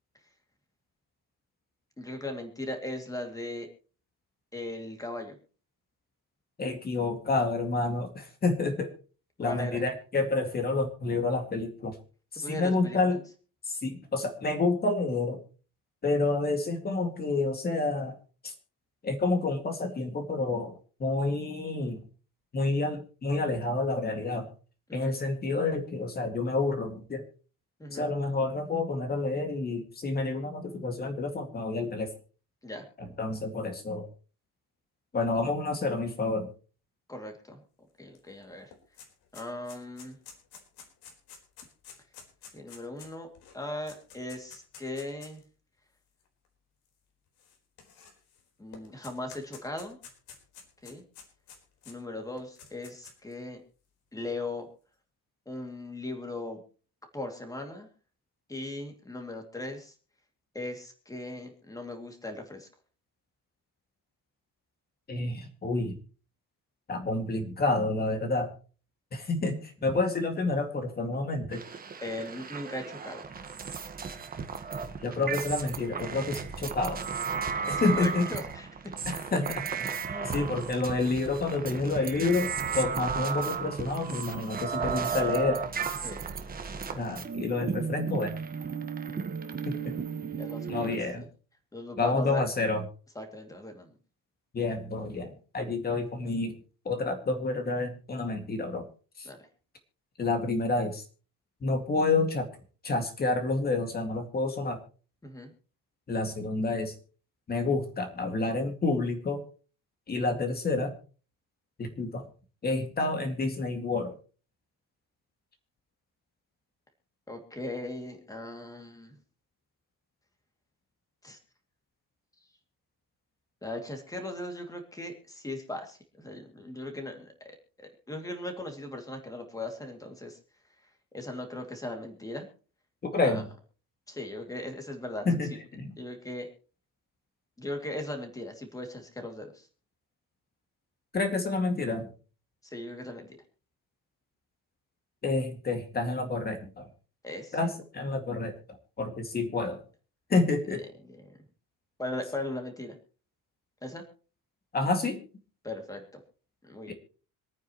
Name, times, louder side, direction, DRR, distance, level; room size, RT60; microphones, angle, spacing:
voice 1, 2.0-3.7 4.5-5.4 9.4-9.8 12.3-13.2 24.9-25.1 27.8-28.1 32.6-32.9 37.1-37.6 38.0-38.7 39.3-40.2 42.5-45.4 48.6-50.0 50.8-51.0 51.9-53.6 54.1-54.7 55.5-56.6 57.1-57.9 58.5-59.9 60.5-62.7 72.0-73.2 77.7-78.9 80.1-80.4 86.0-86.2 90.4-91.3 91.7-92.4 93.1-93.9 99.2-99.4 105.2-105.5 117.3-119.1 121.2-121.4 123.6-130.4 131.1-132.5 133.2-133.4 134.1-135.3 136.0-136.5 137.6-139.7 142.6-143.4 147.2-147.6 151.1-151.4 152.0-152.9 153.8-154.0 155.6-156.0 156.6-156.9, left 1 dB, 10° left, 4 dB, 2.5 m, -38 dB
voice 2, 6.6-8.9 9.4-12.0 12.3-13.2 13.6-15.4 16.0-18.2 18.4-18.5 19.0-22.0 22.5-24.5 24.9-27.2 27.9-32.1 33.0-34.1 35.1-36.5 65.1-66.0 66.9-68.5 69.1-71.6 75.0-77.0 77.8-78.3 79.0-79.9 80.3-85.6 86.9-88.4 89.7-90.0 90.7-91.2 92.0-92.8 94.5-96.5 96.9-98.9 99.2-99.3 100.2-101.0 101.6-102.5 102.8-104.8 106.1-106.9 107.5-109.4 110.1-110.9 111.8-112.3 112.6-114.1 133.0-133.5 135.3-135.9 141.1-142.1 145.2-146.9 147.5-148.5 149.0-149.8 150.3-150.8 154.7-155.2 156.9-157.0, left 3 dB, 25° left, 5 dB, 2.2 m, -29 dB
sound 1, 38.2-38.3 38.5-45.4 46.2-46.3 47.4-48.4 48.7-52.0 52.4-53.3, left 7 dB, 75° left, 4.4 m, -50 dB
sound 2, 71.5-91.0, right 6 dB, 20° right, 1.4 m, -34 dB
26.5 x 9.3 x 3.1 m, 0.38 s
cardioid pair, 175°, 39 cm